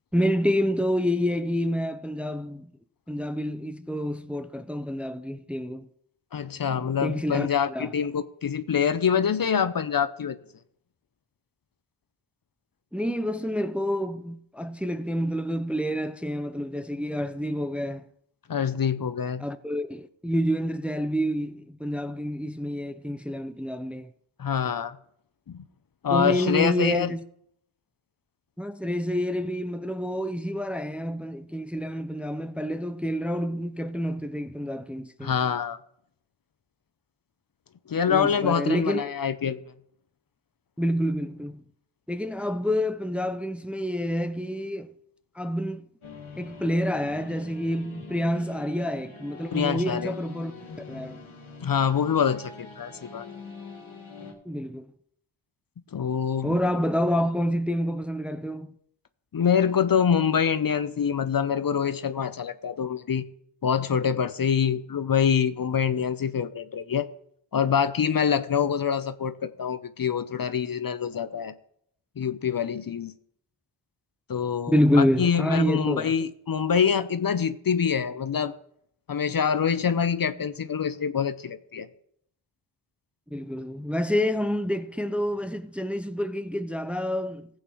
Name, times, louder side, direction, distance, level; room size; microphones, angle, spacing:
voice 1, 0.1-2.7 3.1-5.9 7.0-7.5 7.7-7.9 12.9-18.0 19.4-24.1 26.1-27.2 28.6-35.3 38.1-39.1 40.8-41.6 42.1-44.9 45.4-45.8 46.4-50.5 50.9-51.2 54.5-54.9 56.4-58.7 74.7-76.1 83.3-87.5, equal, 5° right, 0.6 m, -28 dB
voice 2, 6.3-10.4 18.5-19.4 24.4-25.0 25.5-25.6 26.0-27.1 35.2-35.8 37.9-39.6 49.5-50.1 51.6-53.3 55.9-56.6 59.3-63.3 63.6-67.1 67.5-71.5 72.2-73.1 74.3-78.5 79.1-81.9, left 7 dB, 45° left, 0.6 m, -25 dB
sound 1, 46.0-54.3, left 4 dB, 85° left, 1.9 m, -44 dB
15.5 x 8.5 x 3.1 m
cardioid pair, 50°, 47 cm